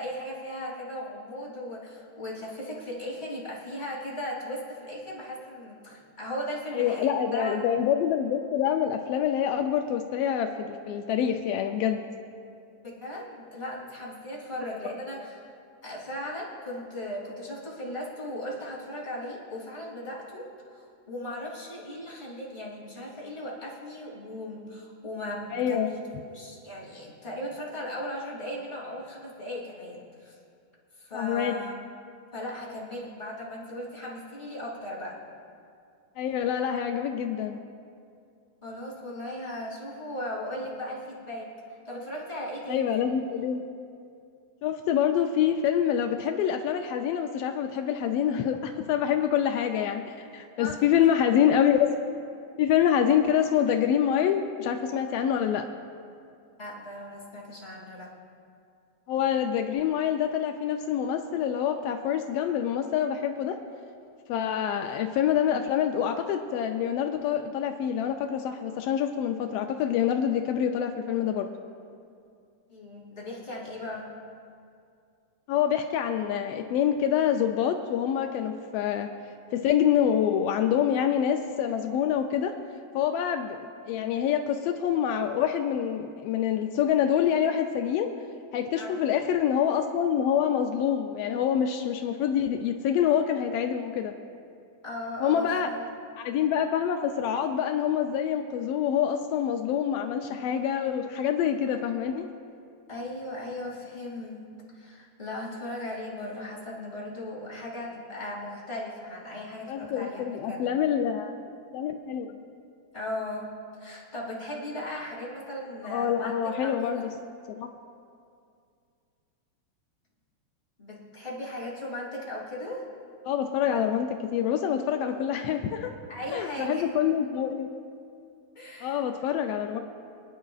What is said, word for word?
اي حاجه فيها كده غموض و... وتلففك في الاخر، يبقى فيها كده تويست في الاخر، بحس ان هو ده الفيلم ايوه، لا الحلو ده ده. انفيزبل بوست ده من الافلام اللي هي اكبر توستيه في في التاريخ يعني بجد. بجد لا انت حمستيني اتفرج، لان انا فعلا كنت كنت شفته في اللاست وقلت هتفرج عليه، وفعلا بدأته ومعرفش ايه اللي خلاني، يعني مش عارفه ايه اللي وقفني و... وما ما ايوه كملتوش، يعني تقريبا اتفرجت على اول عشر دقايق منه او اول خمس دقايق كمان. ف فهماك. فلا هكمله بعد ما انت قلتي، حمستيني ليه اكتر بقى. ايوه لا لا هيعجبك جدا. خلاص والله هشوفه واقول لك بقى الفيدباك. طب اتفرجتي على ايه ايوه تاني؟ لازم تقولي. شفت برضو في فيلم، لو بتحبي الافلام الحزينه، بس مش عارفه بتحبي الحزين ولا لا، بس انا بحب كل حاجه يعني. بس في اه فيلم حزين قوي، بس في فيلم حزين كده اسمه ذا جرين مايل، مش عارفه سمعتي عنه ولا لا. لا ده ما سمعتش عنه لا. هو ذا جرين مايل ده طلع فيه نفس الممثل اللي هو بتاع فورست جامب، الممثل اللي انا بحبه ده. فالفيلم ده من الافلام اللي... واعتقد ليوناردو طا- طالع فيه لو انا فاكره صح، بس عشان شفته من فتره، اعتقد ليوناردو دي كابريو طالع في الفيلم ده برضه. إيه، ده بيحكي عن ايه بقى؟ هو بيحكي عن اتنين كده ضباط، وهما كانوا في في سجن، وعندهم يعني ناس مسجونة وكده. فهو بقى ب- يعني هي قصتهم مع واحد من من السجنة دول، يعني واحد سجين. هيكتشفوا في اه الآخر ان هو اصلا ان هو مظلوم، يعني هو مش مش المفروض ي- يتسجن، وهو كان هيتعدم وكده. اه هما اه بقى فهمت. قاعدين بقى فاهمة في صراعات بقى ان هما ازاي ينقذوه، وهو اصلا مظلوم ما عملش حاجة، وحاجات زي كده فاهماني. ايوه ايوه فهمت. لا هتفرج عليه برضو، حاسه ان برضو حاجه هتبقى مختلفه عن اي حاجه بس اتفرجت عليها في قبل كده. الافلام ال- الافلام الحلوة. اه طب بتحبي بقى حاجات مثلا اه لا هو رومانتك او حلو برضه كده؟ الصراحة. بتحبي حاجات رومانتك او كده اه بتفرج على ولا رومانتك كتير، بص انا بتفرج على كل حاجة. اي بحب حاجه؟ كل الجو. اه بتفرج على رومانتك.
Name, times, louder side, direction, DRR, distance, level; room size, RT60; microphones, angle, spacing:
voice 1, 0.0-7.6 12.8-15.5 15.8-30.3 31.0-31.7 32.3-35.2 38.6-43.0 50.6-50.9 56.6-58.1 72.7-74.1 88.7-89.1 94.8-95.9 102.9-104.5 104.7-110.7 112.9-113.5 113.8-117.1 120.8-122.8 123.7-123.9 126.1-126.9 128.5-129.1, left 1 dB, 15° left, -6 dB, 3.0 m, -37 dB
voice 2, 6.7-12.0 25.5-25.9 31.1-31.5 36.2-37.6 42.7-43.6 44.6-52.0 52.6-55.6 59.1-63.6 64.3-71.5 75.5-79.1 79.5-82.6 82.9-83.6 83.8-88.1 88.5-94.1 95.2-95.7 96.2-102.3 109.7-111.3 111.7-112.3 115.9-117.1 117.5-117.7 123.2-126.0 126.3-127.7 128.8-129.8, left 9 dB, 85° left, 5 dB, 1.4 m, -26 dB
26.5 x 10.0 x 2.4 m, 2.4 s
omnidirectional pair, 3.3 m